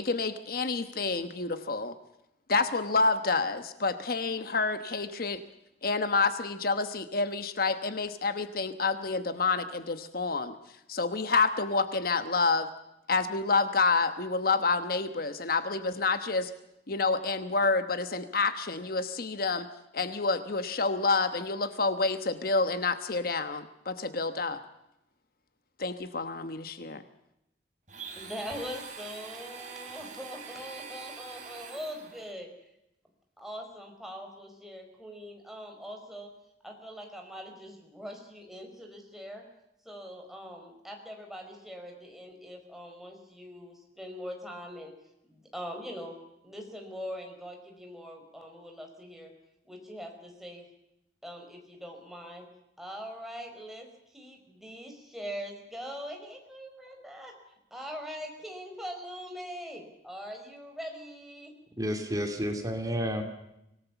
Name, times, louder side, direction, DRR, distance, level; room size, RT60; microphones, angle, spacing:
voice 1, 0.0-1.9 2.5-5.4 5.8-10.6 10.9-12.7 13.1-16.5 16.9-19.7 19.9-24.6 25.8-27.0, left 3 dB, 55° left, 10 dB, 1.2 m, -28 dB
Domestic sounds home sounds, 27.9-32.3, right 5 dB, 45° right, 4.6 m, -44 dB
voice 2, 28.1-32.7 33.4-36.3 36.6-39.4 39.8-44.9 45.3-49.3 49.6-50.7 51.2-52.5 52.8-57.3 57.7-61.5, equal, ahead, 2 dB, 4.8 m, -42 dB
voice 3, 61.8-63.2, equal, 20° right, 4 dB, 2.8 m, -30 dB
25.5 x 18.5 x 7.0 m, 0.85 s
head